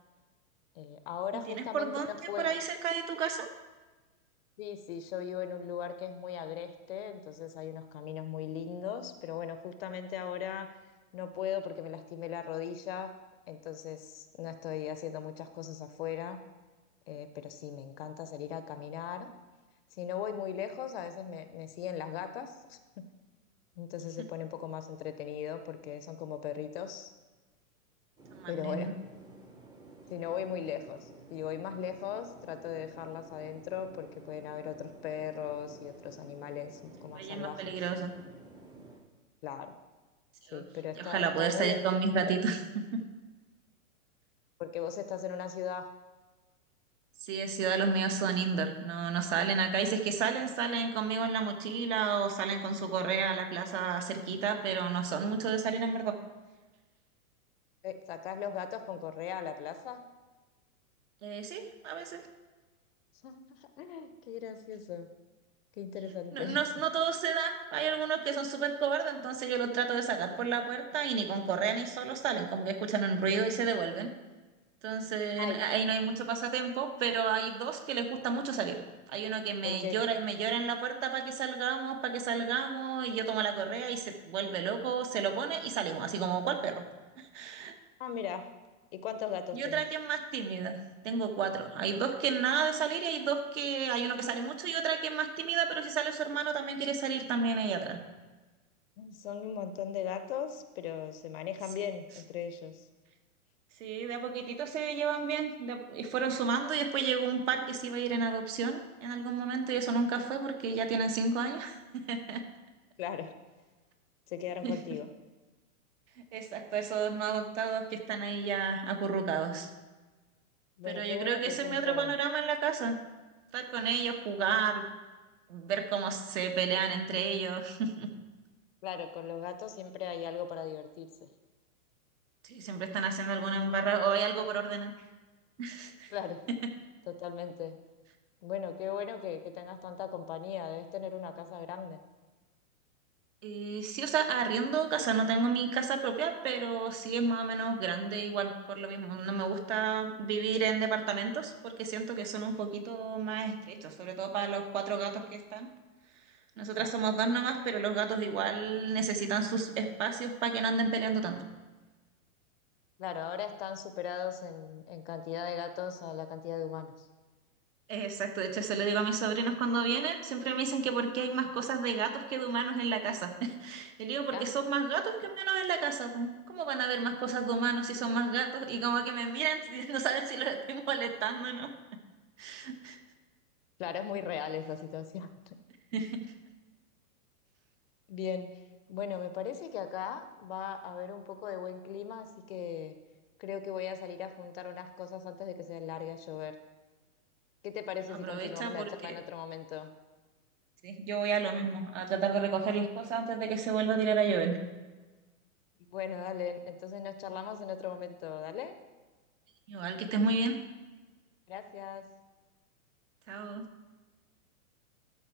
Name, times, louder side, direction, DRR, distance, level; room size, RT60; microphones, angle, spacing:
voice 1, 0.8-2.6 4.6-10.7 11.1-13.1 13.5-16.4 17.1-19.3 20.0-22.8 23.8-27.1 28.5-29.0 30.1-37.7 39.4-39.7 40.5-41.8 42.3-42.4 44.6-45.9 57.8-60.0 63.2-65.1 65.8-66.6 75.4-75.6 79.6-80.0 88.0-88.5 88.9-89.8 99.0-102.9 113.0-113.3 114.3-115.1 120.8-122.1 128.8-131.3 136.1-136.4 137.1-137.8 138.4-142.0 156.8-156.9 163.0-167.1 174.3-174.6 183.8-185.6 188.1-188.5 188.9-193.0 193.4-196.5 197.6-199.9 205.8-208.7 211.5-212.0, left 9 dB, 40° left, 10 dB, 0.6 m, -38 dB
voice 2, 1.5-2.1 2.4-3.5 28.3-28.9 37.1-38.1 40.5-40.7 41.0-43.0 47.2-56.2 61.2-62.2 66.3-74.1 74.8-78.8 79.1-86.8 87.2-87.7 89.5-98.0 103.8-112.4 114.6-114.8 116.3-119.7 120.9-123.0 123.5-124.8 125.5-128.1 132.4-134.9 135.6-136.1 143.4-155.7 156.6-161.4 167.9-181.7 182.4-183.0 185.9-186.2 198.1-199.1 200.8-204.5 209.7-210.6 213.3-213.6, right 6 dB, 55° right, 6 dB, 1.3 m, -32 dB
sound 1, 28.2-39.0, right 2 dB, 10° right, 0.7 m, -53 dB
12.5 x 4.6 x 4.5 m, 1.2 s
hypercardioid pair, 140°, 43 cm